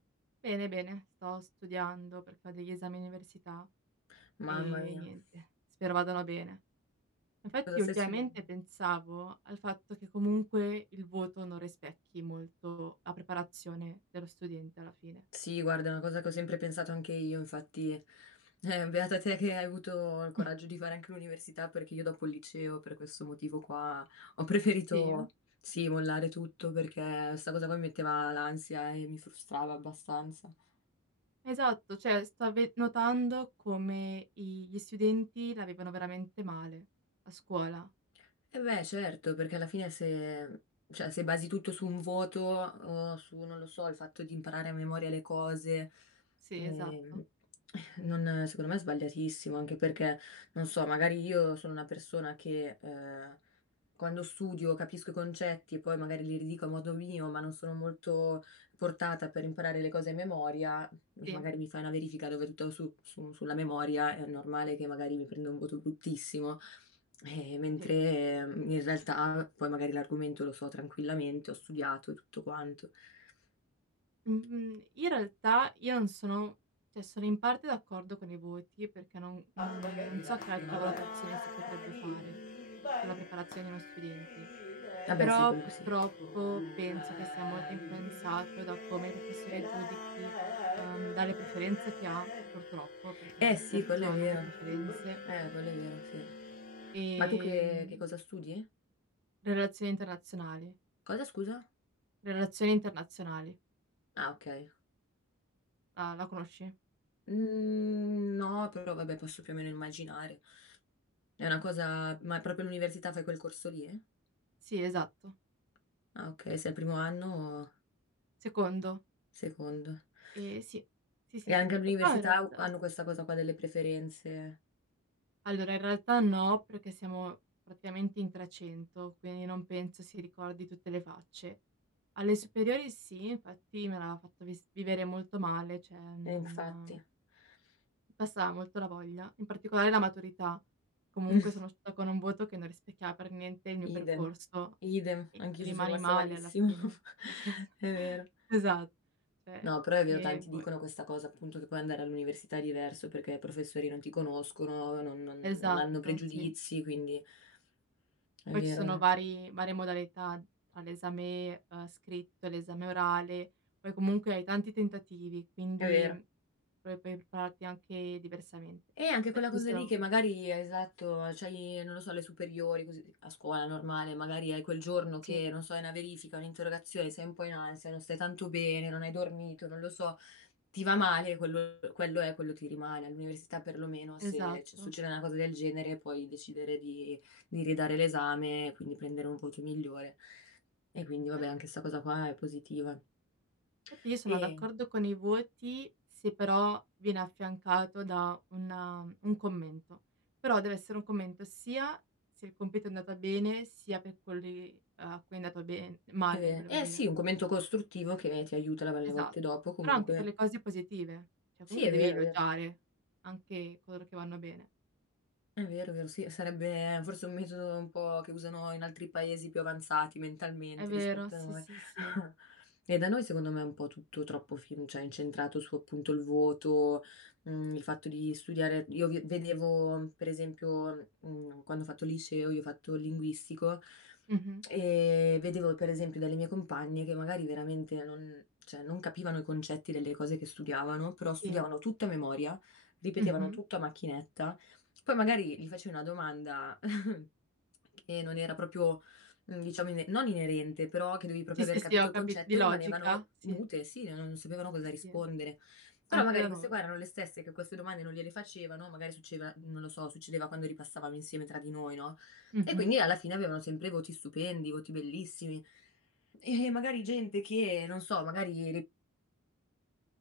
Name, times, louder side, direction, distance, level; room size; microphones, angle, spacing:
voice 1, 0.4-3.2 3.5-3.7 4.5-5.4 5.8-6.6 7.5-9.7 10.1-15.2 20.4-20.5 24.9-25.3 31.4-36.8 37.3-37.9 46.5-47.2 61.3-61.4 67.8-67.9 74.3-76.5 77.0-80.9 81.2-81.4 81.7-82.4 83.0-84.5 85.2-85.5 85.9-90.3 90.8-93.3 94.0-95.2 96.9-97.9 99.4-100.7 102.2-103.5 106.0-106.7 114.7-115.3 118.5-119.0 120.3-120.8 121.3-121.4 122.0-122.3 125.4-127.3 127.8-131.5 132.2-137.0 138.2-140.6 141.2-141.7 142.0-142.7 143.0-143.9 144.2-144.7 145.6-146.9 147.4-147.6 148.0-148.2 148.5-148.9 149.5-149.7 150.1-150.6 155.4-156.5 158.5-160.5 160.8-163.5 163.8-166.2 166.8-168.8 169.7-169.9 175.3-175.4 184.2-184.9 194.0-195.9 196.2-200.0 200.4-201.3 201.7-202.0 202.4-204.0 204.3-207.0 209.1-209.3 209.8-211.2 211.7-212.7 213.2-214.7 220.8-221.3 221.7-222.2 234.3-234.6 241.4-241.6 243.2-243.6 251.7-253.2 253.5-253.6 255.0-255.2 256.1-256.6 262.5-262.9, right 2 dB, 50° right, 0.6 m, -35 dB
voice 2, 4.1-5.1 7.7-8.2 15.3-18.4 18.6-25.2 25.6-30.5 38.5-40.6 40.9-46.0 46.6-47.2 47.7-53.4 54.0-60.9 61.2-66.8 67.2-73.3 85.1-85.6 93.0-94.5 95.3-96.3 97.2-98.7 101.1-101.6 104.2-104.7 107.3-110.8 111.4-114.0 116.1-117.7 119.4-120.5 121.5-124.6 136.3-137.0 141.3-141.5 143.8-144.3 144.8-148.3 149.6-157.6 158.5-159.0 165.8-166.2 169.0-180.5 180.7-190.6 190.9-193.0 193.9-194.7 206.3-210.2 211.7-212.3 215.6-220.8 221.3-234.2 234.7-238.4 238.7-244.8 245.1-247.3 248.1-251.8 252.2-253.2 253.4-265.6 266.4-268.8, left 4 dB, 80° left, 0.7 m, -35 dB
sound 1, 79.6-97.0, left 3 dB, 40° left, 0.6 m, -42 dB
3.1 x 2.6 x 3.1 m
head